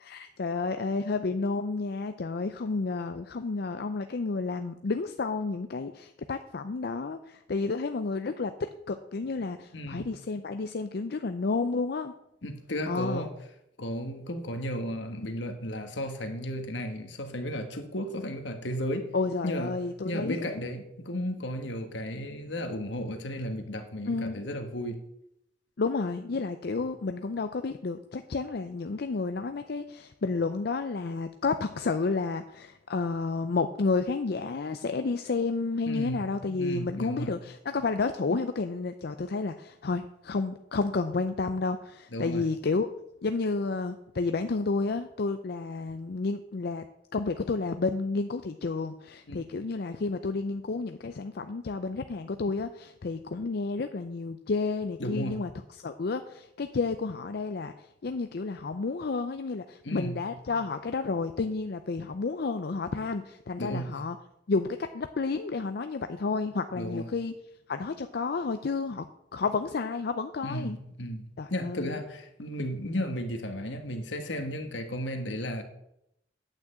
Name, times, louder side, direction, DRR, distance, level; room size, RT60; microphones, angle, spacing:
voice 1, 0.0-12.1 12.9-13.3 19.1-20.5 24.1-24.4 25.8-42.9 43.2-46.9 47.1-64.2 64.5-67.3 67.7-69.1 69.3-70.8 71.4-72.0, left 4 dB, 60° left, 9 dB, 0.5 m, -31 dB
voice 2, 9.7-10.0 12.4-13.3 13.8-19.1 19.4-19.8 20.0-25.0 35.9-36.2 36.6-37.3 42.1-42.4 49.3-49.4 55.0-55.4 59.8-60.2 63.6-63.9 66.7-67.1 70.4-70.7 71.0-71.2 71.5-75.6, equal, 75° left, 6 dB, 1.5 m, -34 dB
9.0 x 6.0 x 7.8 m, 0.82 s
head